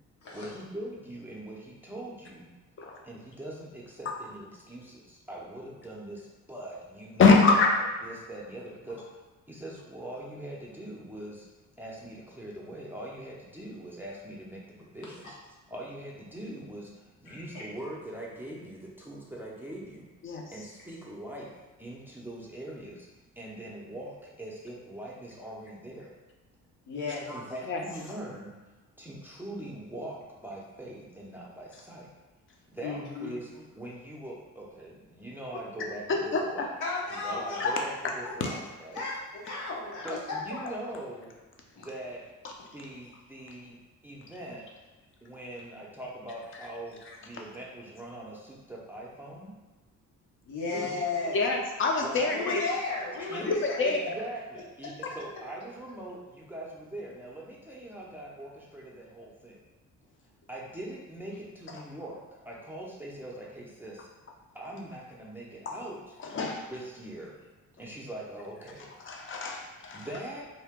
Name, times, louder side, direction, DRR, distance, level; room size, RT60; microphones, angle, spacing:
voice 1, 0.3-2.5 3.0-9.0 9.5-11.4 11.8-15.3 15.7-20.1 20.5-23.1 23.4-26.1 27.3-28.5 29.0-32.1 32.7-36.7 37.1-39.0 40.0-41.3 41.7-42.2 42.7-44.7 45.2-49.5 50.7-51.5 52.0-52.5 53.2-59.6 60.5-64.1 64.5-66.1 66.7-67.4 67.8-68.9 69.9-70.5, right 1 dB, 5° right, -4 dB, 0.6 m, -42 dB
voice 2, 7.2-7.7 20.2-20.5 27.7-27.8 36.1-36.4 37.6-37.7 50.7-50.9 51.3-52.6 53.5-54.1 65.7-65.8 66.2-66.7 69.0-70.1, left 4 dB, 40° left, 1 dB, 0.6 m, -25 dB
voice 3, 17.3-17.6 26.9-27.3 32.8-33.3 36.8-37.6 38.4-38.5 38.9-39.2 39.4-40.7 41.8-41.9 50.5-51.4 52.3-53.8, left 3 dB, 75° left, -4 dB, 1.1 m, -34 dB
2.8 x 2.2 x 3.5 m, 1.2 s
cardioid pair, 90°, 30 cm